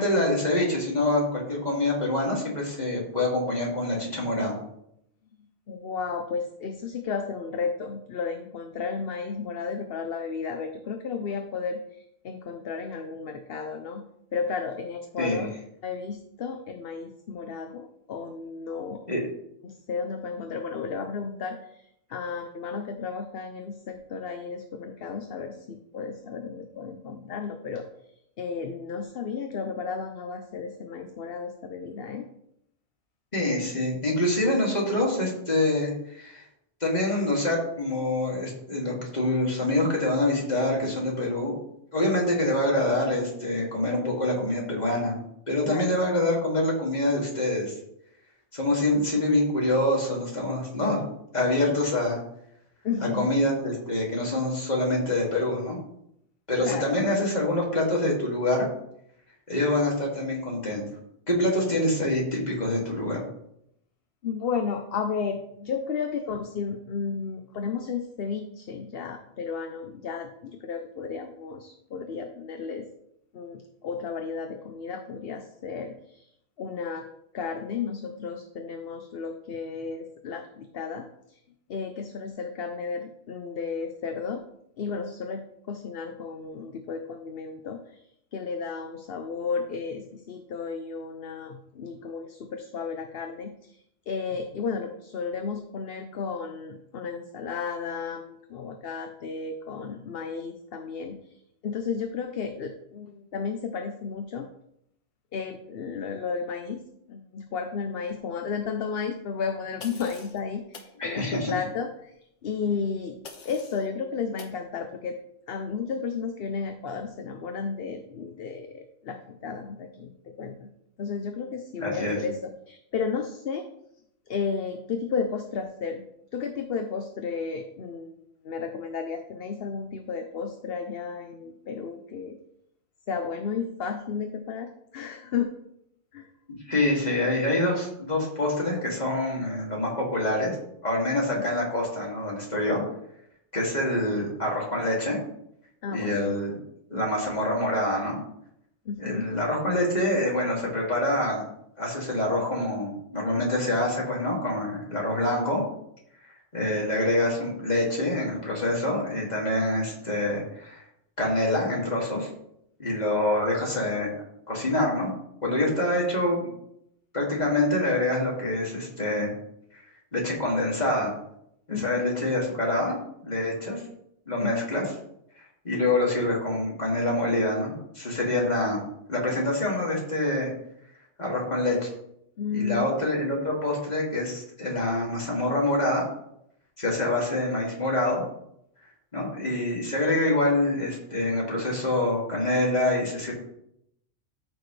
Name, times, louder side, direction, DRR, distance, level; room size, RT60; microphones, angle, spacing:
voice 1, 0.0-4.6 15.2-15.5 19.1-19.2 33.3-36.4 36.8-41.5 41.9-45.2 45.5-47.7 48.5-51.0 51.3-52.2 53.0-55.8 56.5-58.7 59.5-60.8 61.3-63.2 111.0-111.5 121.8-122.2 136.7-140.6 140.8-142.8 143.5-145.2 145.9-146.6 146.9-148.2 149.0-151.5 151.8-155.6 156.5-160.8 161.2-162.3 162.8-164.1 164.5-165.1 165.4-166.5 167.1-169.3 169.7-169.8 170.1-171.1 171.8-173.0 173.2-173.8 174.3-174.8 175.6-178.8 179.1-180.5 181.2-181.9 182.5-186.1 186.8-188.2 189.1-193.3, left 1 dB, 35° left, -3 dB, 2.7 m, -26 dB
voice 2, 5.7-14.1 14.3-15.5 15.8-19.0 19.6-27.8 28.4-32.3 45.6-46.0 52.8-53.3 56.6-57.0 64.2-72.9 73.3-76.3 76.6-77.1 77.3-81.4 81.7-84.4 84.8-104.5 105.3-112.1 112.4-113.2 113.4-115.2 115.5-120.7 121.0-122.4 122.7-123.7 124.3-126.0 126.3-132.4 133.1-135.5 136.1-136.3 141.3-141.5 145.8-146.3 148.8-149.3 171.7-171.9 174.4-174.5 182.4-182.9, left 5 dB, 55° left, 6 dB, 0.9 m, -33 dB
sound 1, 109.8-110.4 110.7-110.9 113.2-113.9 114.4-114.6, left 4 dB, 75° left, 1.5 m, -45 dB
13.5 x 6.2 x 3.3 m, 0.76 s
omnidirectional pair, 1.2 m